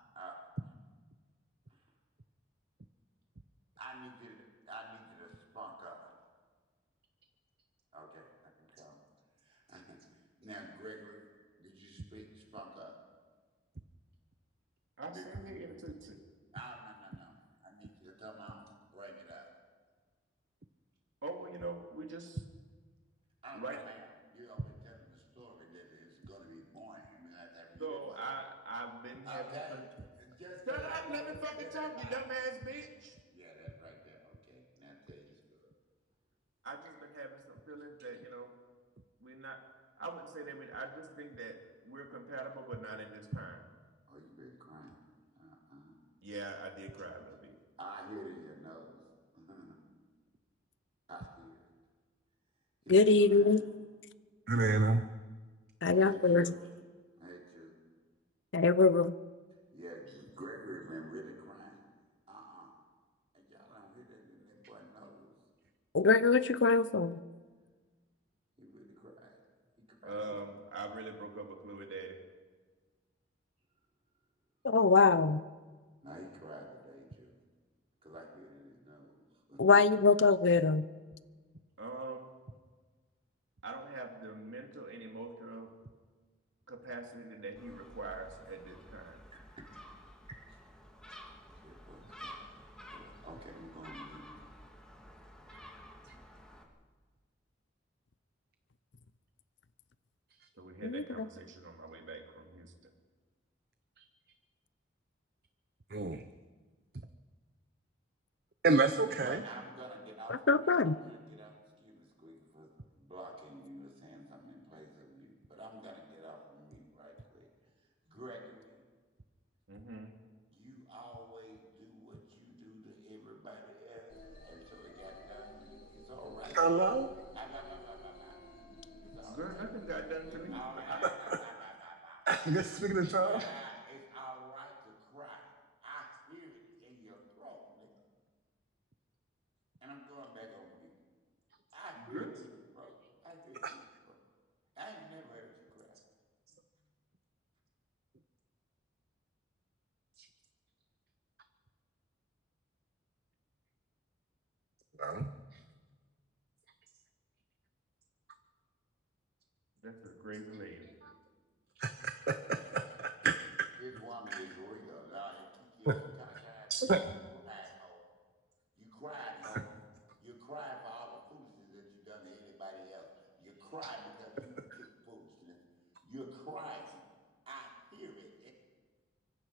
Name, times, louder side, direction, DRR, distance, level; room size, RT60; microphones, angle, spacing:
voice 1, 3.8-4.4 4.6-6.1 7.9-8.3 8.6-9.0 9.4-12.9 15.0-15.8 16.5-17.3 17.6-19.5 23.4-28.2 29.2-32.2 33.3-35.7 44.1-44.9 45.4-46.1 47.8-49.0 49.3-49.8 51.1-51.6 52.9-53.8 55.9-56.7 57.2-57.7 59.7-61.8 62.3-62.7 63.3-65.3 67.3-67.4 68.6-69.4 69.8-70.4 76.0-77.3 78.0-79.8 89.3-89.4 90.3-90.6 91.6-92.5 92.9-94.2 109.1-112.7 113.0-117.5 118.0-118.8 120.5-126.6 126.9-127.0 127.3-128.4 129.0-129.6 129.9-132.2 133.2-135.4 135.8-137.9 139.8-140.9 141.7-142.5 142.7-142.9 143.2-144.1 144.7-146.0 163.8-166.9 167.4-168.0 168.8-169.6 170.2-175.6 176.0-177.1 177.5-178.5, right 1 dB, 30° right, -2 dB, 4.6 m, -50 dB
voice 2, 15.0-16.2 21.2-22.4 23.5-23.8 27.8-29.8 30.7-33.2 36.6-38.5 39.2-39.6 40.0-43.6 46.2-47.6 70.0-72.2 81.8-82.3 83.6-85.7 86.7-89.2 100.6-102.7 119.7-120.1 129.3-131.2 142.1-142.3 146.5-146.6 159.8-160.9, right 3 dB, 85° right, 2 dB, 2.8 m, -43 dB
voice 3, 52.9-53.6 55.8-56.5 58.5-59.1 65.9-67.2 74.6-75.4 79.6-80.9 100.8-101.3 110.3-111.0, left 4 dB, 70° left, 16 dB, 0.7 m, -24 dB
voice 4, 54.5-55.0 95.5-95.6 104.0-104.1 105.9-106.2 108.6-109.4 126.5-127.1 131.3-131.4 132.3-133.4 143.6-143.8 150.2-150.3 155.0-155.6 161.8-163.7 165.9-166.0 166.7-167.1, right 3 dB, 55° right, 9 dB, 0.7 m, -30 dB
Gull seagull, 87.6-96.6, equal, 5° left, 2.4 m, -52 dB
sound 1, 124.1-130.6, left 1 dB, 45° left, 3.2 m, -54 dB
24.5 x 24.5 x 5.0 m, 1.4 s
head